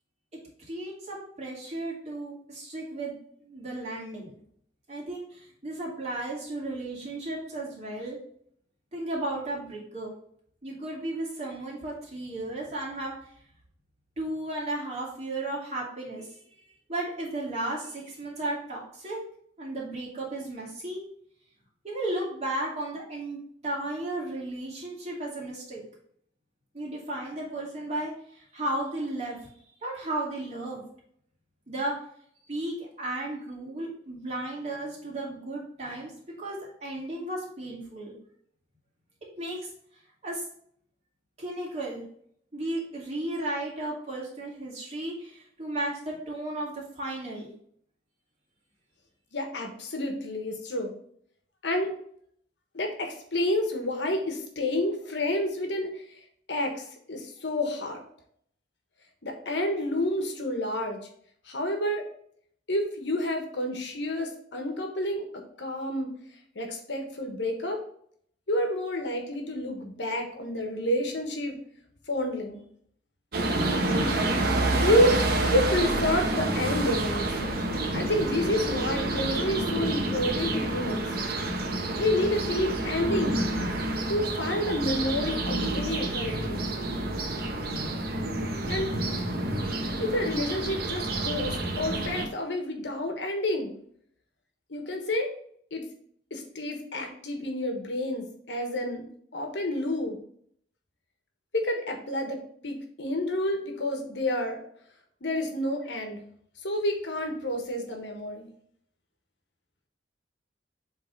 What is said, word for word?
It creates a pressure to stick with the landing. I think this applies to relationships as well. Think about a breakup. You could be with someone for three years and have two and a half year of happiness. But if the last six months are toxic and the breakup is messy, you will look back on the entire relationship as a mistake. You define the person by how they left, not how they loved. The peak and rule blind us to the good times because the ending was painful. It makes us cynical. We rewrite our personal history to match the tone of the final. Yeah, absolutely, it's true. And that explains why staying friends with an ex is so hard. The end looms too large. However, if you have conscious uncoupling, a calm, respectful breakup, you are more likely to look back on the relationship fondly. You, you preserve the end moments. I think this is why closure is so important in humans. We need a deep ending to find the memory of any occurrence. And if a relationship just goes or fades away without ending, you can say it stays active in your brains as an open loop. We can apply the pick in rule because they are there is no end, so we can't process the memory.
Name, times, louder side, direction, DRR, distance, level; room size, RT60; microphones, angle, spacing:
voice 1, 0.7-3.2 3.4-4.3 4.9-8.2 8.9-10.1 10.6-13.1 14.2-16.3 16.9-19.2 19.6-21.0 21.8-23.4 23.6-25.8 26.7-29.4 29.8-30.8 31.7-31.9 32.5-36.1 36.4-38.1 39.3-39.6 40.2-40.4 41.4-42.0 42.5-47.5, right 1 dB, 40° right, -4 dB, 2.6 m, -34 dB
voice 2, 49.3-50.9 51.6-51.9 52.7-56.2 56.5-58.0 59.2-61.0 61.5-62.0 62.7-66.1 66.5-67.8 68.5-71.6 72.1-72.6 74.8-75.2 75.5-77.6 77.9-81.1 82.0-83.5 84.1-86.7 88.7-88.9 90.0-93.7 94.7-95.3 95.7-95.8 96.3-99.1 99.3-100.2 101.5-104.6 105.2-106.2 106.6-108.5, left 1 dB, 70° left, 3 dB, 1.3 m, -29 dB
sound 1, 73.3-92.3, right 2 dB, 55° right, 1.0 m, -28 dB
7.7 x 3.6 x 3.8 m, 0.65 s
head